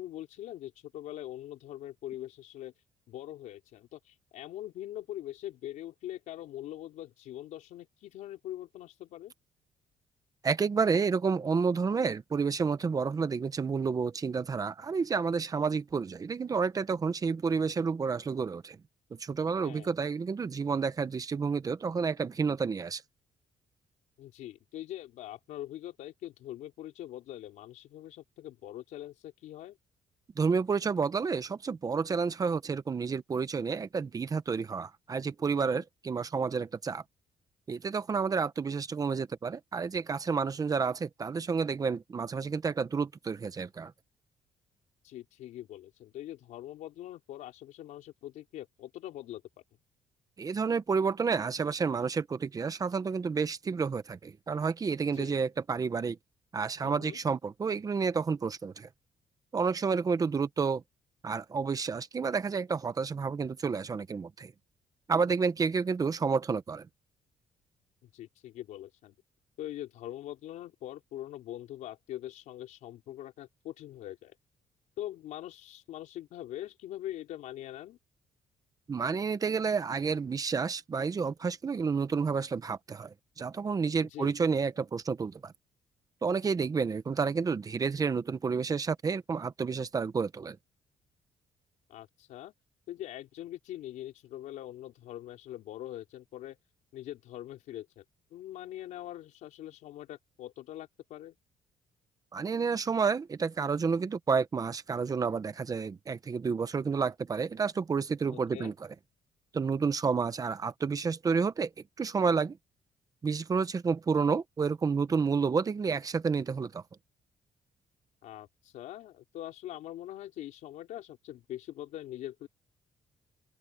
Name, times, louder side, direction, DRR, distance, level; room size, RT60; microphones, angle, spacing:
voice 1, 0.0-2.7 3.1-9.3 19.6-19.9 24.2-29.8 35.5-35.8 45.0-49.4 55.1-55.4 56.8-57.2 68.0-69.1 69.6-74.4 75.0-78.0 84.1-84.3 91.9-92.5 92.9-96.6 96.9-98.0 98.3-101.3 108.3-108.7 118.2-122.5, left 13 dB, 85° left, 4.5 m, -43 dB
voice 2, 10.4-18.8 19.2-23.0 30.4-37.0 37.7-43.9 50.4-56.2 56.5-58.9 59.5-60.8 61.2-64.5 65.1-66.9 78.9-85.5 86.2-90.6 102.3-108.7 109.5-111.7 112.0-112.6 113.2-116.8, right 5 dB, 30° right, 1.0 m, -30 dB
open air
cardioid pair, 130°, 12 cm